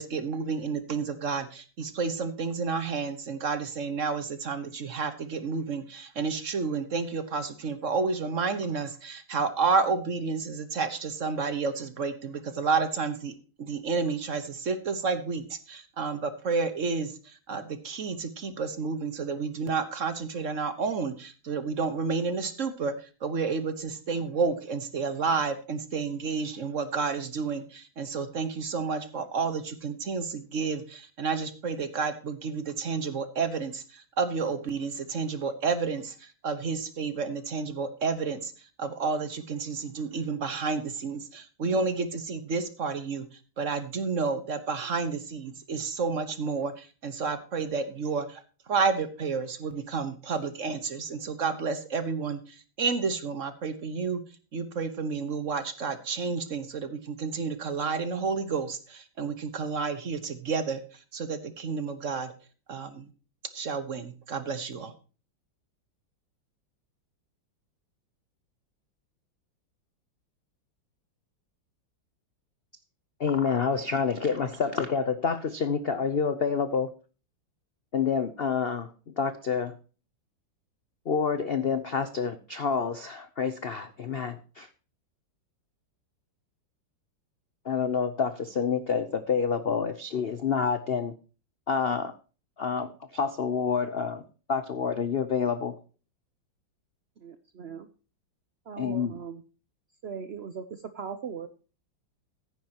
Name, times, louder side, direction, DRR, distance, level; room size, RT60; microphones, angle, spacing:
voice 1, 0.0-38.5 38.8-43.3 43.6-48.4 48.7-54.2 54.5-60.8 61.1-62.3 62.7-63.1 63.5-64.9, right 4 dB, 45° right, 11 dB, 1.4 m, -30 dB
voice 2, 73.2-76.9 77.9-78.9 79.2-79.8 81.1-84.7 87.6-91.2 91.7-92.1 92.6-94.2 94.5-95.7 98.8-99.1, left 6 dB, 70° left, 11 dB, 0.5 m, -28 dB
voice 3, 97.2-97.9 98.7-99.4 100.0-101.5, right 7 dB, 75° right, 10 dB, 0.5 m, -39 dB
14.5 x 9.8 x 2.9 m, 0.35 s
omnidirectional pair, 2.1 m